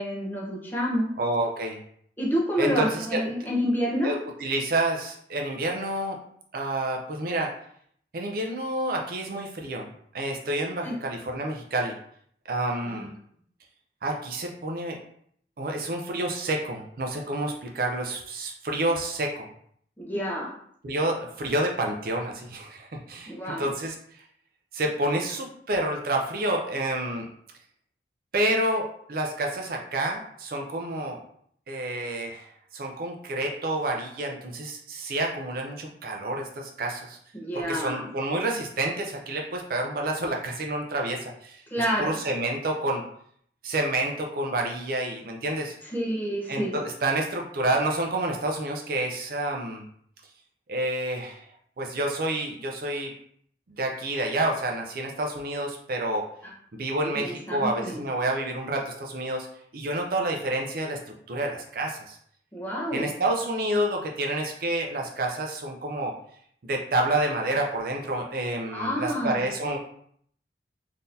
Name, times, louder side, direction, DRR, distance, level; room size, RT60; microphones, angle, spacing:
voice 1, 0.0-1.1 2.2-4.1 10.8-10.9 12.8-13.1 20.0-20.5 23.3-23.7 37.3-38.1 41.7-42.2 45.8-46.8 56.4-56.5 57.0-58.0 62.5-63.1 68.7-69.4, equal, 10° left, -4 dB, 0.8 m, -28 dB
voice 2, 1.2-1.8 2.6-3.2 4.0-6.2 6.5-7.5 8.1-9.9 10.1-11.9 12.5-13.1 14.0-15.0 15.6-19.5 20.8-23.9 24.7-27.3 28.3-31.2 31.7-32.5 32.7-37.2 37.5-41.6 42.0-43.0 43.6-45.8 46.5-49.8 50.7-51.4 51.8-53.1 53.8-56.3 56.8-59.5 59.7-61.0 61.3-62.2 62.9-66.1 66.6-69.8, right 1 dB, 55° right, 1 dB, 0.4 m, -29 dB
3.7 x 2.7 x 2.6 m, 0.64 s
head